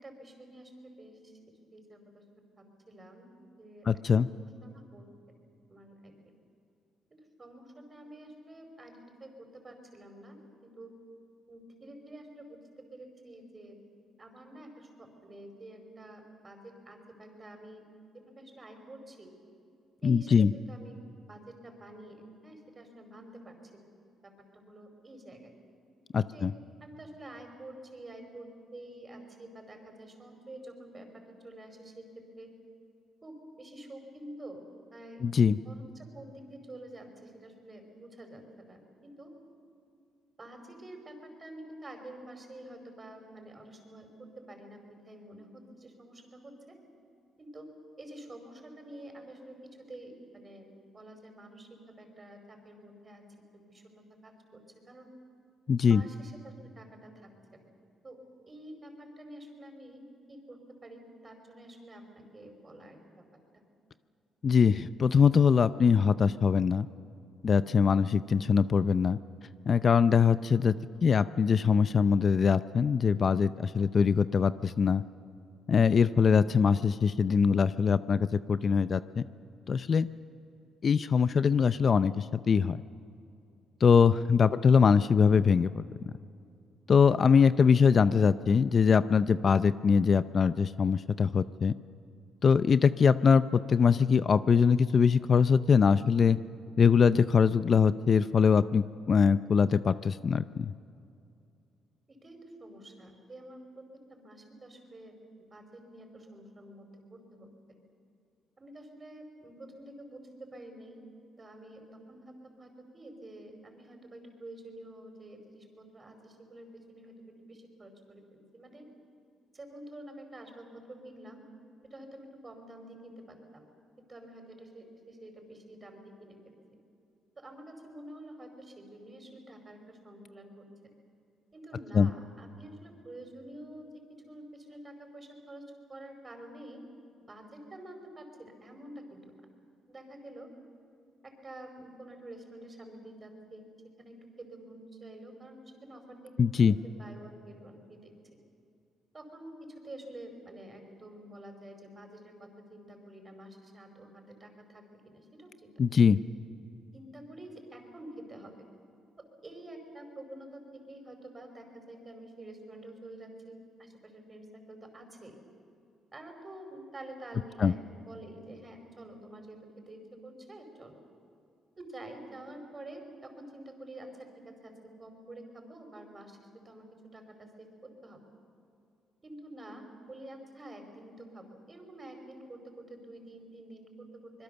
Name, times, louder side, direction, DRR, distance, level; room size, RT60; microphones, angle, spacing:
voice 1, 0.0-1.4 1.7-2.2 2.6-3.3 3.6-3.9 4.3-5.0 5.7-6.1 7.1-10.4 10.6-10.9 11.5-13.8 14.2-17.9 18.1-19.3 20.0-23.8 24.2-25.5 26.3-26.5 26.8-32.5 33.2-34.6 34.9-35.2 35.6-39.3 40.4-44.1 44.5-46.8 47.4-47.7 48.0-50.7 50.9-53.2 53.7-55.1 55.8-57.6 58.0-58.2 58.5-63.2 63.5-63.6 102.1-103.8 104.1-105.1 105.4-107.8 108.6-111.0 111.4-117.1 117.5-118.9 119.5-121.4 121.9-123.6 124.1-126.6 127.4-130.6 131.5-133.9 134.3-135.6 135.9-136.8 137.3-139.3 139.9-140.5 141.2-143.7 144.0-146.3 146.6-148.1 149.1-155.7 156.9-158.5 159.2-165.4 166.1-169.6 169.9-171.0 171.8-174.7 175.0-178.2 179.2-184.4, right 1 dB, 30° right, 4 dB, 5.0 m, -48 dB
voice 2, 3.9-4.3 20.0-20.5 26.1-26.5 35.2-35.6 55.7-56.0 64.4-66.9 67.4-69.2 69.7-70.7 71.0-75.0 75.7-79.2 79.7-80.1 80.8-82.8 83.8-86.1 86.9-91.7 92.4-96.4 96.8-100.7 131.9-132.1 146.4-146.7 155.8-156.2 167.6-167.7, left 6 dB, 45° left, 14 dB, 0.5 m, -23 dB
25.5 x 21.5 x 6.9 m, 2.5 s
cardioid pair, 90°, 0 cm